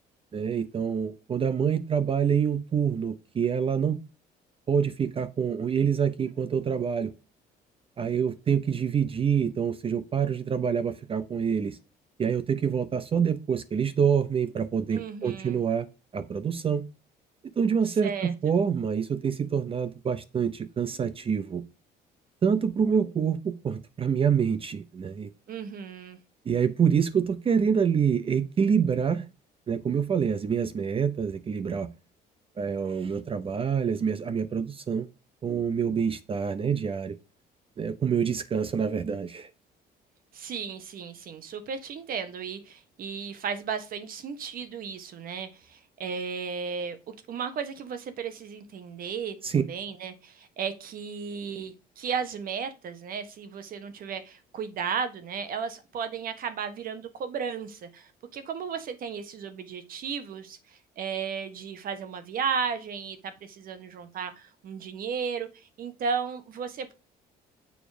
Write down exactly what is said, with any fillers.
né. Então, quando a mãe trabalha em um turno que ela não pode ficar com eles aqui enquanto eu trabalho, aí eu tenho que dividir, então, ou seja, eu paro de trabalhar para ficar com eles, e aí eu tenho que voltar só depois que eles dormem para poder Uhum. continuar a produção. Então, de uma certa Certo. forma, isso tem se tornado bastante cansativo, tanto para o meu corpo quanto para minha mente, né. Uhum. E aí por isso que eu tô querendo ali equilibrar, né, como eu falei, as minhas metas, equilibrar, eh, o meu trabalho, as minhas a minha produção com o meu bem-estar, né, diário, né, com o meu descanso, na verdade. Sim, sim, sim, super te entendo e e faz bastante sentido isso, né. Eh, o que uma coisa que você precisa entender Sim, também, né, é que que as metas, né, se você não tiver cuidado, né, elas podem acabar virando cobrança, porque como você tem esses objetivos, eh, de fazer uma viagem e tá precisando juntar um dinheiro, então você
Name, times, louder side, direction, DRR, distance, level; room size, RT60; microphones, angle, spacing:
voice 1, 0.3-4.0 4.7-7.1 8.0-11.8 12.2-15.9 16.1-16.8 17.6-21.6 22.4-25.3 26.5-29.3 29.7-31.9 32.6-35.1 35.4-37.1 37.8-39.5 49.4-49.6, right 7 dB, 35° right, 14 dB, 0.6 m, -26 dB
voice 2, 14.9-15.6 18.0-18.3 25.5-26.2 40.3-66.9, right 6 dB, 60° right, 11 dB, 1.4 m, -34 dB
7.1 x 4.9 x 5.0 m, 0.30 s
cardioid pair, 110°, 17 cm